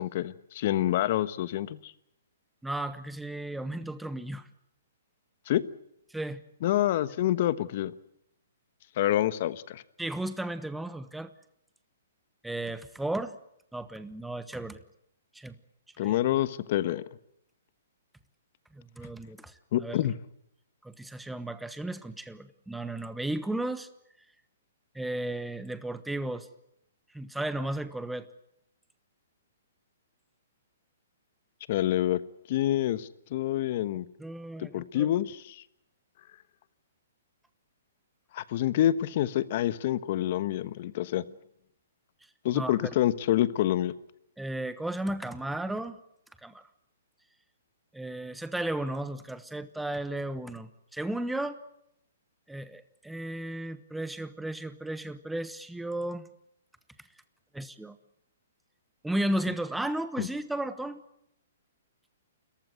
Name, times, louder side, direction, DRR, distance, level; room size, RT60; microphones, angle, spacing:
voice 1, 0.0-1.9 5.5-5.6 6.6-7.9 9.0-9.8 16.0-17.0 19.7-20.1 31.7-32.2 32.5-34.0 34.6-35.6 38.3-41.2 42.4-43.9 60.2-60.3, left 13 dB, 50° left, 15 dB, 1.2 m, -27 dB
voice 2, 2.6-4.5 6.1-6.4 10.0-11.3 12.4-13.3 13.7-14.8 15.3-15.5 16.0-16.2 18.7-20.0 20.8-23.9 24.9-26.5 27.1-28.3 34.2-35.1 42.5-42.8 44.4-46.0 46.4-46.6 47.9-51.6 52.5-56.3 57.5-58.0 59.0-61.0, right 1 dB, 5° right, 12 dB, 1.2 m, -34 dB
30.0 x 14.5 x 9.3 m, 0.77 s
hypercardioid pair, 150°, 0 cm